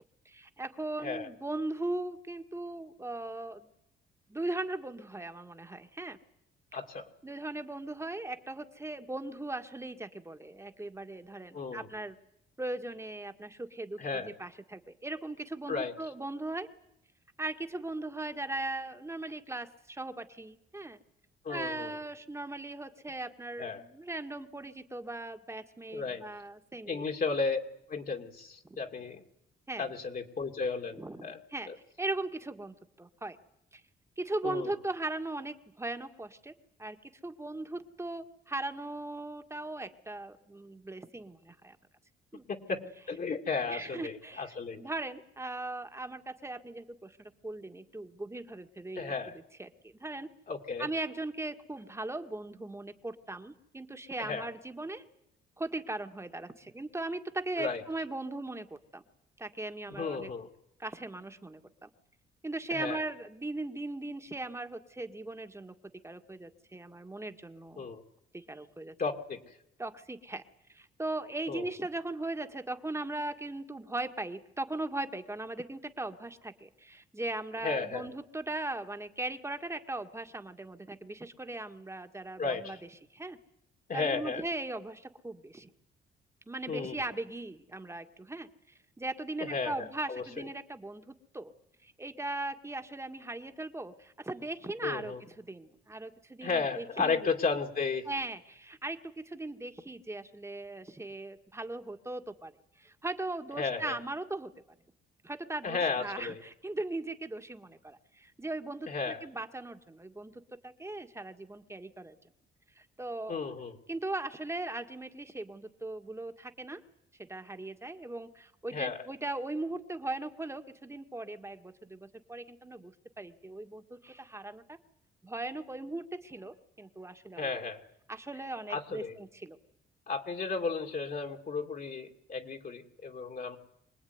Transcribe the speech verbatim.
এখন হ্যাঁ। বন্ধু কিন্তু আ দুই ধরনের বন্ধু হয় আমার মনে হয়। হ্যাঁ? আচ্ছা। দুই ধরনের বন্ধু হয়। একটা হচ্ছে বন্ধু আসলেই যাকে বলে। একেবারে ধরেন হুম। আপনার প্রয়োজনে আপনার সুখে-দুঃখে যে হ্যাঁ। পাশে থাকবে। এরকম কিছু বন্ধুত্ব রাইট। বন্ধু হয়। আর কিছু বন্ধু হয় যারা নরমালি ক্লাস সহপাঠী। হ্যাঁ? আ হুম, হুম। নরমালি হচ্ছে আপনার হ্যাঁ। র‍্যান্ডম পরিচিত বা ব্যাচমেট রাইট। বা সেম ইংলিশে বলে অ্যাকুয়েন্টেন্স যে আপনি হ্যাঁ। তাদের সাথে পরিচয় হলেন। হ্যাঁ, হ্যাঁ, রাইট। এরকম কিছু বন্ধুত্ব হয়। কিছু হুম। বন্ধুত্ব হারানো অনেক ভয়ানক কষ্টের। আর কিছু বন্ধুত্ব হারানোটাও একটা উম ব্লেসিং মনে হয় আমার কাছে। হুম? হ্যাঁ, আসলেই, আসলেই। ধরেন আ আমার কাছে আপনি যেহেতু প্রশ্নটা করলেন একটু গভীরভাবে ভেবে হ্যাঁ। উত্তর দিচ্ছি আরকি। ধরেন ওকে। আমি একজনকে খুব ভালো বন্ধু মনে করতাম। কিন্তু সে হ্যাঁ। আমার জীবনে ক্ষতির কারণ হয়ে দাঁড়াচ্ছে। কিন্তু আমি তো তাকে রাইট। একসময় বন্ধু মনে করতাম। তাকে আমি আমার হুম, অনেক হুম। কাছের মানুষ মনে করতাম। কিন্তু সে হ্যাঁ। আমার দিন, দিন, দিন সে আমার হচ্ছে জীবনের জন্য ক্ষতিকারক হয়ে যাচ্ছে। আমার মনের জন্য হুম। ক্ষতিকারক হয়ে যাচ্ছে। টক্সিক। টক্সিক হ্যাঁ। তো এই হুম। জিনিসটা যখন হয়ে যাচ্ছে তখন আমরা কিন্তু ভয় পাই। তখনও ভয় পাই। কারণ আমাদের কিন্তু একটা অভ্যাস থাকে। যে আমরা হ্যাঁ, হ্যাঁ। বন্ধুত্বটা মানে ক্যারি করাটার একটা অভ্যাস আমাদের মধ্যে থাকে। বিশেষ করে আমরা যারা রাইট। বাংলাদেশী, হ্যাঁ? তাদের হ্যাঁ, হ্যাঁ। মধ্যে এই অভ্যাসটা খুব বেশি। মানে বেশি হুম। আবেগী আমরা একটু, হ্যাঁ? যে এতদিনের একটা হ্যাঁ, হ্যাঁ। অভ্যাস, অবশ্যই। এতদিনের একটা বন্ধুত্ব, এইটা কি আসলে আমি হারিয়ে ফেলবো? আচ্ছা দেখি না হুম, আরো হুম। কিছুদিন। আরো কিছুদিন হ্যাঁ, দেখি আরেকটু চান্স দেই। হ্যাঁ, আরেকটু কিছুদিন দেখি যে আসলে সে ভালো হতেও তো পারে। হয়তো হ্যাঁ, দোষটা হ্যাঁ। আমারও তো হতে পারে। হয়তো তার দোষ হ্যাঁ, না। আসলেই। কিন্তু নিজেকে দোষী মনে করা। যে ওই হ্যাঁ। বন্ধুত্বটাকে বাঁচানোর জন্য, ওই বন্ধুত্বটাকে সারা জীবন ক্যারি করার জন্য। তো হুম, হুম। কিন্তু আসলে আল্টিমেটলি সেই বন্ধুত্বগুলো থাকে না। সেটা হারিয়ে যায় এবং ওইটা হ্যাঁ। ওইটা ওই মুহূর্তে ভয়ানক হলেও কিছুদিন পরে বা এক বছর দুই বছর পরে কিন্তু আমরা বুঝতে পারি যে ওই বন্ধুত্বটা হারানোটা ভয়ানক ওই মুহূর্তে ছিল। কিন্তু আসলে অনেক হ্যাঁ, হ্যাঁ। আসলে অনেক আসলেই। ব্লেসিং ছিল। আপনি যেটা বললেন সেটার সাথে আমি পুরোপুরি এগ্রি করি এবং আম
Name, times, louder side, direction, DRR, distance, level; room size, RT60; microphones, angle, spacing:
voice 1, 0.3-3.7 4.3-6.2 7.2-12.2 12.6-16.7 17.4-21.0 21.5-27.1 29.7-29.9 31.0-31.7 32.0-33.4 33.7-33.8 34.2-36.5 36.8-41.8 42.3-42.5 43.7-49.1 49.6-50.3 50.8-55.0 55.6-59.0 59.4-60.3 60.8-61.9 62.4-65.7 66.0-67.9 68.3-68.9 69.8-70.4 70.7-82.8 83.1-83.4 83.9-85.7 86.5-88.5 89.0-91.5 91.8-97.3 98.1-102.5 102.8-104.5 105.2-112.2 112.8-113.5 113.9-116.8 117.1-124.8 125.2-127.5 128.1-129.6, right 2 dB, 15° right, 7 dB, 1.9 m, -39 dB
voice 2, 6.7-7.1 11.5-11.9 14.0-14.3 15.7-15.9 21.4-22.0 23.6-23.8 25.9-26.2 26.9-27.6 27.9-29.2 29.8-31.4 31.7-31.8 34.4-34.7 42.5-44.8 49.0-49.4 50.5-50.9 54.2-54.5 57.6-57.8 59.9-60.5 62.7-63.0 67.8-68.0 69.0-69.6 71.5-71.7 77.6-78.1 82.4-82.8 83.9-84.4 86.7-87.0 89.4-90.2 94.8-95.2 96.4-98.1 103.6-104.0 105.6-106.4 108.9-109.2 113.3-113.8 118.7-119.0 127.4-127.8 128.7-129.1 130.1-133.6, left 4 dB, 45° left, 2 dB, 2.6 m, -34 dB
25.5 x 19.5 x 9.6 m, 0.80 s
cardioid pair, 90°, 20 cm